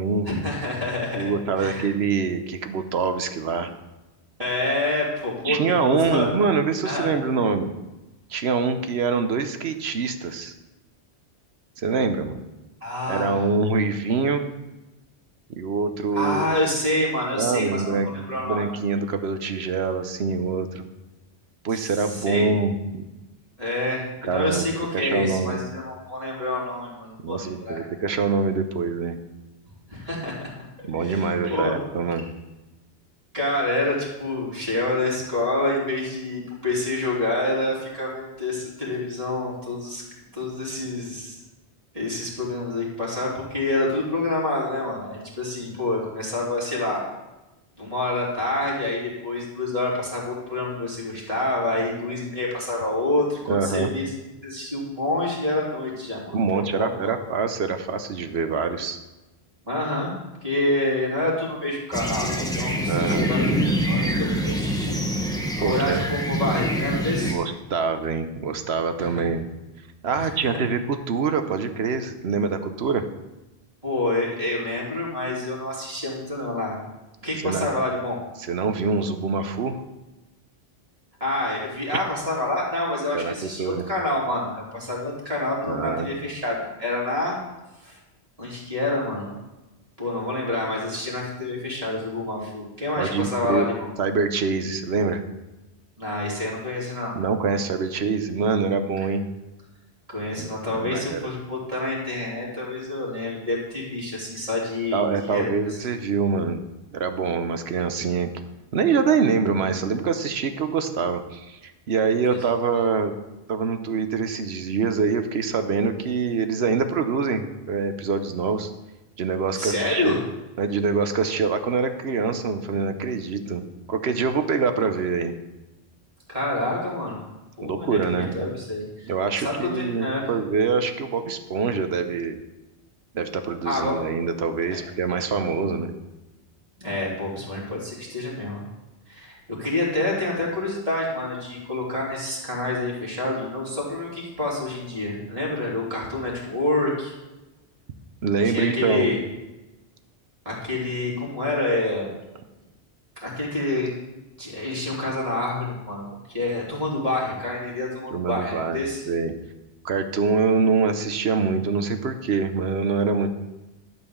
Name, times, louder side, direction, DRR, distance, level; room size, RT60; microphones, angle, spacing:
voice 1, 0.3-1.9 4.4-5.6 5.9-6.3 6.8-7.1 12.8-13.4 16.1-18.7 21.7-22.5 23.6-27.8 29.9-30.5 30.8-31.8 33.3-40.0 40.3-41.4 41.9-47.1 47.8-54.1 54.4-57.1 59.7-60.1 60.4-65.0 65.3-67.4 69.0-69.2 70.1-70.3 73.8-76.8 77.2-78.2 81.2-87.4 87.8-88.0 88.4-89.3 90.0-93.9 96.0-97.2 100.1-105.6 112.3-112.5 119.5-120.2 126.3-127.2 127.6-129.1 129.4-130.2 133.6-134.0 134.7-134.8 136.8-138.6 139.1-147.2 148.4-149.2 150.4-152.1 153.2-153.9 154.4-156.0 156.3-159.1, left 2 dB, 35° right, -5 dB, 3.1 m, -27 dB
voice 2, 1.2-3.7 5.4-7.7 8.3-10.5 11.8-12.4 13.1-14.5 15.5-16.5 17.4-18.1 18.4-20.8 21.6-23.0 24.3-24.6 24.9-25.6 27.2-29.2 30.8-32.3 53.5-53.9 56.3-59.0 62.9-63.3 65.6-66.0 67.2-69.5 70.0-73.1 77.4-77.7 78.4-79.8 81.9-82.0 83.1-83.3 83.6-83.8 85.7-86.1 93.0-93.7 94.0-95.2 97.1-99.2 100.4-101.3 104.9-106.6 106.9-108.4 108.7-113.1 113.5-118.7 119.2-120.1 120.6-123.6 123.9-125.3 127.6-128.5 129.1-132.4 133.1-135.9 148.2-149.1 158.1-158.8 159.1-159.3 159.8-163.3, right 5 dB, 70° right, 8 dB, 1.1 m, -25 dB
sound 1, 61.9-67.3, equal, 5° left, 0.9 m, -25 dB
12.0 x 4.5 x 7.0 m, 1.0 s
omnidirectional pair, 1.1 m